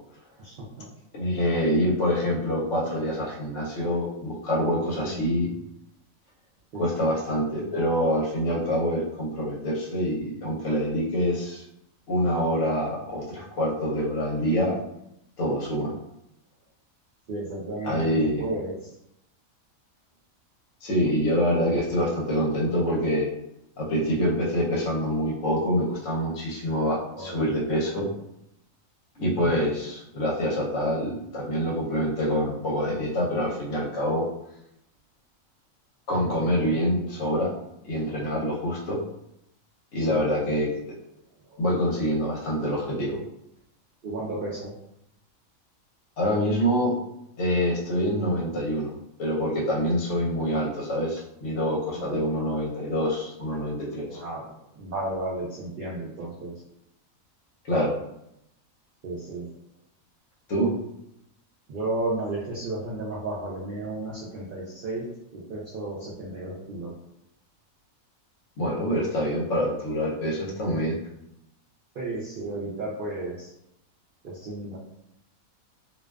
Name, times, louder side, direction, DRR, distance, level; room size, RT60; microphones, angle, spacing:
voice 1, 0.4-0.9 5.0-5.2 6.7-7.0 15.7-15.8 17.3-18.9 27.1-27.4 29.2-29.5 36.6-36.8 40.0-40.2 41.5-41.6 44.0-44.7 51.9-52.3 54.1-54.4 54.7-56.5 59.0-59.4 61.7-66.9 71.9-73.5 74.2-74.8, right 2 dB, 70° right, -5 dB, 0.5 m, -33 dB
voice 2, 1.1-5.5 6.7-11.6 12.1-14.8 15.4-15.9 17.8-18.5 20.8-23.3 23.8-28.1 29.2-34.3 36.1-37.5 37.8-39.0 39.9-40.9 41.6-43.2 46.2-47.0 47.4-48.9 49.2-54.2 57.6-58.0 60.5-60.7 68.6-71.0, equal, 70° left, -3 dB, 0.9 m, -26 dB
2.5 x 2.2 x 2.3 m, 0.81 s
omnidirectional pair, 1.5 m